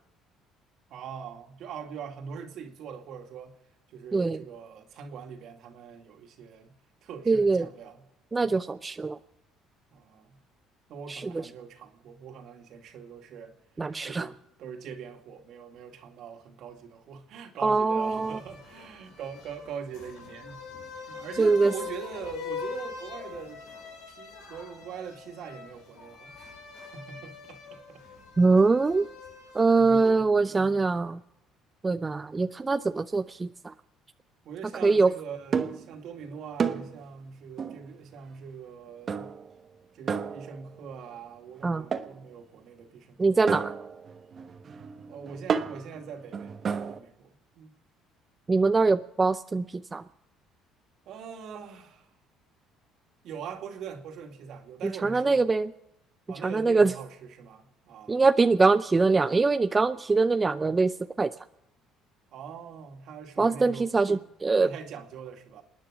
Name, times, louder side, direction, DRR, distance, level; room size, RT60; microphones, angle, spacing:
voice 1, 0.9-3.6 3.9-6.7 7.0-8.1 8.3-8.5 9.9-10.4 10.9-20.6 21.1-23.6 24.1-26.6 26.9-28.0 29.8-30.8 34.4-39.3 39.9-43.3 45.1-47.8 51.1-52.1 53.2-55.5 56.3-58.2 62.3-64.2 64.6-65.6, right 7 dB, 65° right, 4 dB, 2.4 m, -42 dB
voice 2, 7.3-7.7 8.3-9.2 11.1-11.3 13.8-14.3 17.6-18.4 21.4-21.7 28.4-29.1 29.5-31.2 31.8-33.7 34.8-35.1 41.6-41.8 43.2-43.7 48.5-50.0 54.8-55.7 56.4-56.9 58.1-61.3 63.4-64.7, right 3 dB, 25° right, 10 dB, 0.5 m, -23 dB
wdzydze church, 18.0-30.1, left 5 dB, 90° left, 5.8 m, -43 dB
sound 1, 35.5-35.9 36.6-37.0 37.6-37.9 39.1-39.6 40.1-40.8 41.9-42.2 43.5-47.0, right 6 dB, 40° right, 1.2 m, -32 dB
28.5 x 9.7 x 5.1 m, 0.87 s
supercardioid pair, 85°, 0 cm